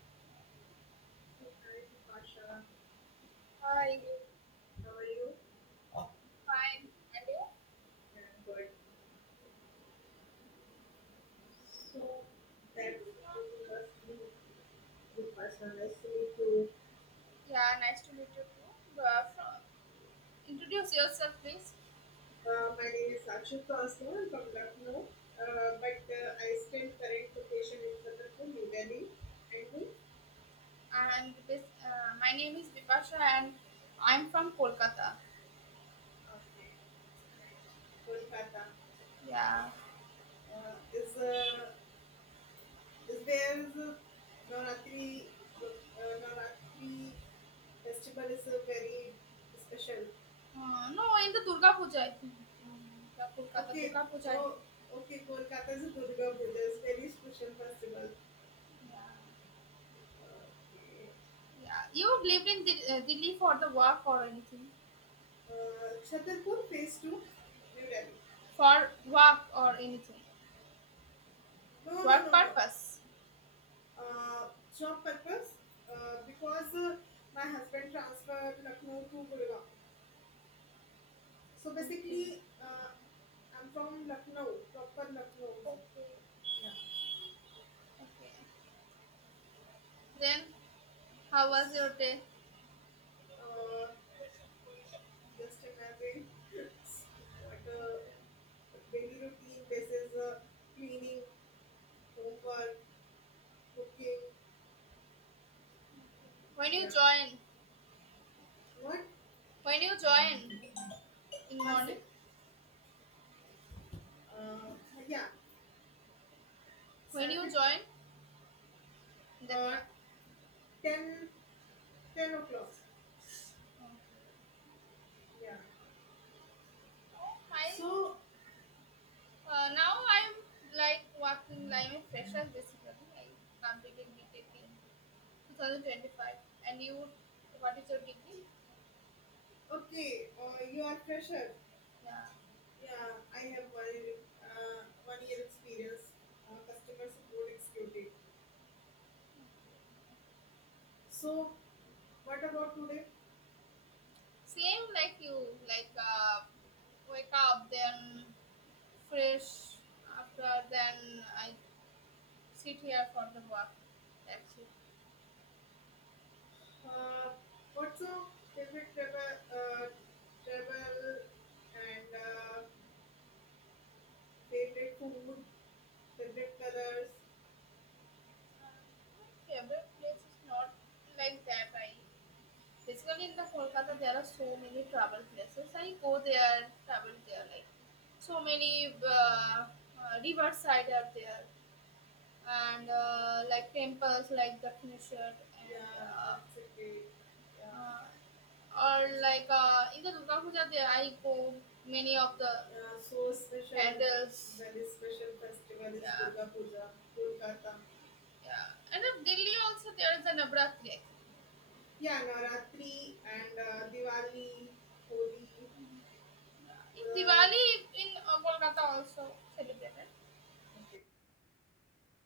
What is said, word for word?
Hi, Pasha. Hi, how are you? Fine. And you? Yeah, good. So that's just the person nice to meet you. Yeah, nice to meet you too. Uh, from, introduce yourself, please. Uh, my name is Sakshi Kasma. I'm from Lucknow, uh, but uh, I still current location in Fatehpur, New Delhi. And you? And this, uh, my name is Bipasha, and I'm from Kolkata. Okay, Kolkata. Yeah. Uh, is uh, is there is uh, Navratri uh, Navratri festival is uh, very special. Uh, no, in the Durga Puja, I think. Um, the Kolkata Okay, Durga Puja. I think. oh, okay, Kolkata is Durga Puja, it's very special festival. Yeah. Okay. Yeah. You lived in Dil- uh, Delhi for the work or anything? Uh, Chhatarpur phase two, New Delhi. For work or anything? No, no, Work no, no. purpose. Uh, job purpose. Uh, because uh, my husband transferred Lucknow to Gurgaon. So Okay. basically, uh, I'm from Lucknow, proper Lucknow. Okay. Yeah. Okay. Then, how was your day? Uh, just imagine what a daily routine basis, uh, cleaning, homework, cooking. When you Yeah. join, What? when you join in One morning, sec. Uh, yeah. when you Started join in the uh, morning. ten, ten o'clock. Yeah. Oh, I So, uh, now I'm like working like a fresher basically. I completed B Tech in twenty twenty-five. And you, what is your degree? okay, uh, you are fresher. Yeah. Yeah, I have one year, uh, one year experience, uh, customer support executive. So, what about today? Same like you, like uh, wake up, then fresh. After then I sit here for the work. That's it. Uh, what's your favorite travel, uh, travel and uh, favorite food, favorite colors? Favorite place is not like that. I basically in the Kolkata there are so many travel places. I go there, travel there. Like so many uh, uh, riverside are there, and uh, like temples like Dakshineshwar and Yeah, uh, that's a great. Yeah, uh, or like uh, in the Durga Puja there I go many of the yeah. So special, pandals. very special festival is Yeah, Durga Puja, Kolkata. yeah. And in Delhi also there is a Navratri. I think. Yeah, Navratri and uh, Diwali, Holi. In Uh, Diwali in uh, Kolkata also celebrated. okay.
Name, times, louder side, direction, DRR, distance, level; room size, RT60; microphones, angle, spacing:
voice 1, 2.1-2.6 4.8-5.3 5.9-6.0 8.2-8.7 11.7-12.2 12.8-13.0 13.3-14.3 15.2-16.7 22.4-25.1 25.4-29.1 29.5-29.9 36.3-36.7 38.1-38.7 40.5-41.7 43.1-43.9 44.5-45.3 45.6-46.5 46.8-47.1 47.8-49.1 49.7-50.1 53.6-53.9 54.2-54.6 54.9-57.1 57.4-58.1 60.2-60.4 60.7-61.1 65.5-67.2 67.8-68.1 71.8-72.5 74.0-75.4 75.9-76.9 77.3-79.6 81.6-82.9 83.5-85.6 86.6-86.7 91.7-91.9 93.4-93.9 95.4-95.5 95.8-96.2 96.5-96.7 97.4-98.0 98.9-100.4 100.8-101.2 102.2-102.7 103.8-104.3 106.8-107.0 108.8-109.0 110.2-110.3 110.8-111.0 111.6-112.0 114.3-115.3 117.2-117.5 119.5-119.8 120.8-121.2 122.2-122.7 125.4-125.6 127.7-128.2 131.6-131.8 132.2-132.4 139.7-141.5 142.8-144.1 144.4-145.9 146.5-146.6 147.0-148.0 151.1-151.5 152.3-153.0 166.8-167.3 167.8-168.3 168.6-169.9 170.4-171.2 171.7-172.6 174.5-175.3 176.2-177.0 195.7-197.0 197.6-197.8 202.7-204.0 204.6-206.9 207.2-207.8 212.0-214.7 215.1-215.7 217.0-217.5, left 1 dB, 30° left, 2 dB, 0.9 m, -41 dB
voice 2, 3.6-4.2 6.5-6.8 7.3-7.5 13.3-13.4 17.5-18.2 19.0-19.6 20.5-21.6 30.9-33.5 34.0-35.1 39.2-39.7 41.3-41.5 50.5-52.1 52.7-52.8 53.2-53.6 53.9-54.4 58.9-59.1 61.6-64.7 68.6-70.0 72.0-72.7 81.8-82.2 85.7-86.1 86.4-87.3 90.2-90.5 91.3-92.2 106.6-107.4 109.6-110.5 111.5-111.9 117.1-117.8 119.5-119.8 127.2-127.8 129.5-130.4 130.7-132.6 133.6-133.7 135.6-136.3 136.6-137.1 137.6-138.0 142.1-142.3 154.6-156.4 157.1-158.2 159.1-159.4 160.1-161.5 162.7-163.7 164.3-164.4 179.5-180.1 180.5-180.7 181.2-181.9 183.1-185.2 185.7-187.6 188.3-189.7 190.0-191.4 192.5-195.3 196.0-196.4 197.7-198.1 198.7-201.6 201.9-202.6 203.8-204.3 206.0-206.3 208.5-211.0 217.0-219.3 219.6-219.7, right 4 dB, 35° right, 9 dB, 0.7 m, -32 dB
6.0 x 4.5 x 4.4 m, 0.31 s
head